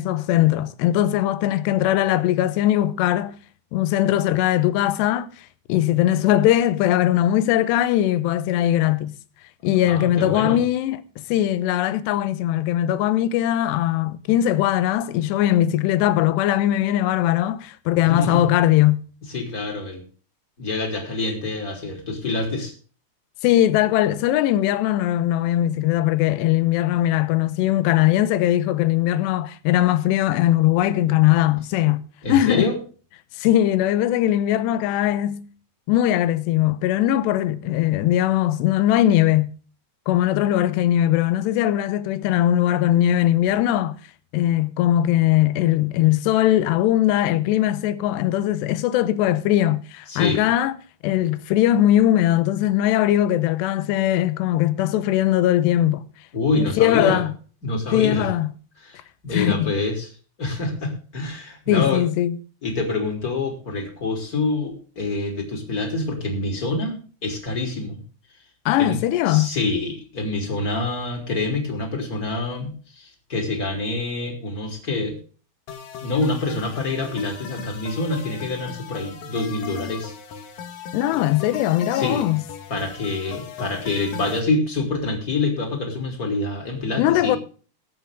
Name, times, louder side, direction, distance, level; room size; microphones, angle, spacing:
voice 1, 0.0-3.4 3.7-9.1 9.6-19.0 23.4-32.7 33.4-35.4 35.9-39.5 40.1-44.0 44.3-50.7 51.0-56.1 56.6-57.3 57.9-58.5 59.3-59.7 61.7-62.4 68.7-69.5 80.9-82.4 87.0-87.4, left 13 dB, 75° left, 2.8 m, -20 dB
voice 2, 9.8-10.6 18.0-18.5 19.3-20.0 20.6-22.7 32.2-32.8 50.1-50.4 56.3-57.2 57.6-58.3 58.8-60.1 60.4-62.0 62.6-68.0 68.7-69.0 69.3-75.2 76.0-80.1 81.9-82.3 82.7-87.4, left 3 dB, 20° left, 3.4 m, -26 dB
sound 1, 75.7-84.4, left 7 dB, 60° left, 2.8 m, -37 dB
21.0 x 8.2 x 3.6 m
omnidirectional pair, 5.4 m